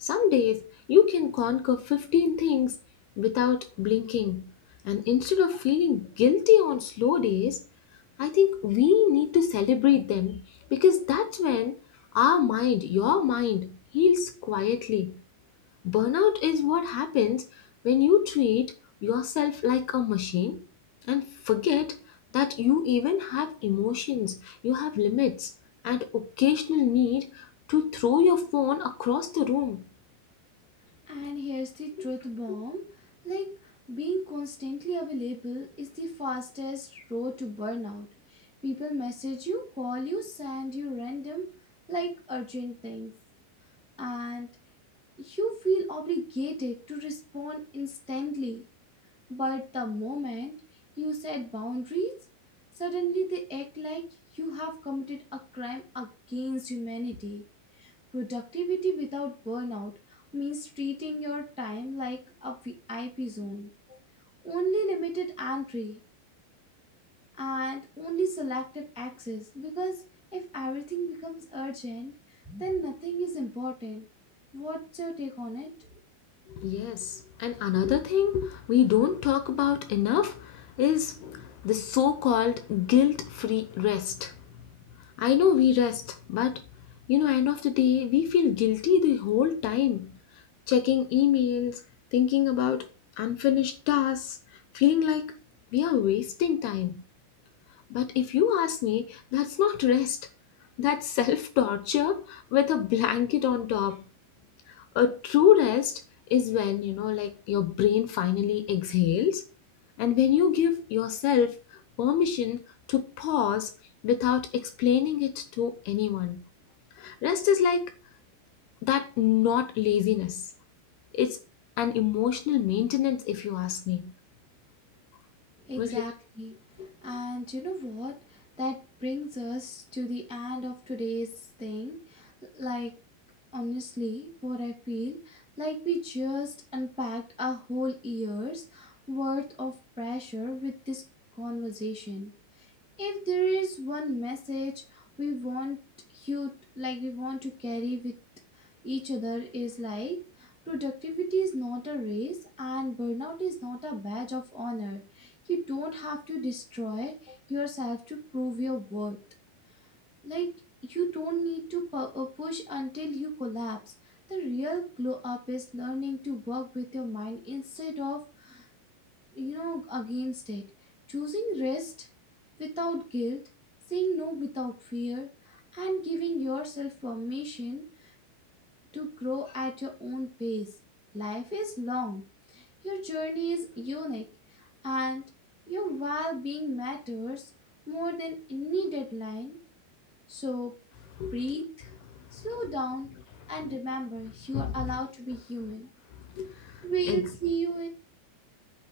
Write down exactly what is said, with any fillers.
Some days you can conquer fifteen things without blinking. And instead of feeling guilty on slow days, I think we need to celebrate them because that's when our mind, your mind, heals quietly. Burnout is what happens when you treat yourself like a machine and forget that you even have emotions, you have limits, and occasional need to throw your phone across the room. And here's the truth bomb, like being constantly available is the fastest road to burnout. People message you, call you, send you random, like urgent things, and you feel obligated to respond instantly. But the moment you set boundaries, suddenly they act like you have committed a crime against humanity. Productivity without burnout means treating your time like a V I P zone. Only limited entry and only selective access because if everything becomes urgent, then nothing is important. What's your take on it? Yes, and another thing we don't talk about enough is the so called guilt free rest. I know we rest, but you know, end of the day, we feel guilty the whole time. Checking emails, thinking about unfinished tasks, feeling like we are wasting time. But if you ask me, that's not rest. That's self torture with a blanket on top. A true rest is when, you know, like your brain finally exhales and when you give yourself permission to pause without explaining it to anyone. Rest is like that, not laziness. It's an emotional maintenance, if you ask me. Would you? Exactly. And you know what? That brings us to the end of today's thing. Like, honestly, what I feel like we just unpacked a whole year's worth of pressure with this conversation. If there is one message we want you like we want to carry with each other is like productivity is not a race and burnout is not a badge of honor. You don't have to destroy yourself to prove your worth. Like you don't need to pu- uh, push until you collapse. The real glow up is learning to work with your mind instead of you know against it, choosing rest without guilt, saying no without fear, and giving yourself permission to grow at your own pace. Life is long, your journey is unique, and your well-being matters more than any deadline. So breathe, slow down, and remember you are allowed to be human. We'll Ex- see you in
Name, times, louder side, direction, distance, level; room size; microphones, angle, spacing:
voice 1, 0.0-2.8 3.2-4.5 4.8-7.6 8.2-10.4 10.7-11.8 12.2-15.2 15.8-17.4 17.8-18.7 19.0-20.6 21.1-22.0 22.3-25.5 25.8-29.9 76.6-84.4 85.2-86.6 87.1-90.1 90.7-91.8 92.1-92.9 93.2-94.4 94.7-95.4 95.7-97.0 97.9-100.2 100.8-104.0 105.0-106.0 106.3-109.4 110.0-111.6 112.0-112.6 112.9-113.7 114.0-116.4 117.0-117.9 118.8-120.5 121.1-121.4 121.8-124.1 125.8-126.0 191.2-191.3 194.5-194.7 196.4-196.8 197.1-197.3, left 10 dB, 70° left, 2.7 m, -25 dB
voice 2, 31.1-41.5 41.9-43.1 44.0-44.5 45.2-48.6 49.3-50.6 51.0-52.1 52.7-54.1 54.3-57.4 57.8-63.7 64.4-66.0 67.4-70.0 70.3-74.0 74.5-75.7 125.7-132.9 133.5-141.0 141.3-142.3 142.6-142.7 143.0-145.8 146.1-148.1 148.6-159.2 160.2-160.5 160.8-168.7 169.3-170.6 171.1-172.1 172.6-173.4 173.9-178.1 178.9-180.7 181.1-182.2 182.5-185.2 185.7-187.5 187.9-189.6 190.3-190.7 191.3-191.9 192.3-193.1 193.5-195.9 196.8-197.9, equal, 5° right, 0.4 m, -33 dB
9.4 x 6.3 x 7.3 m
omnidirectional pair, 5.4 m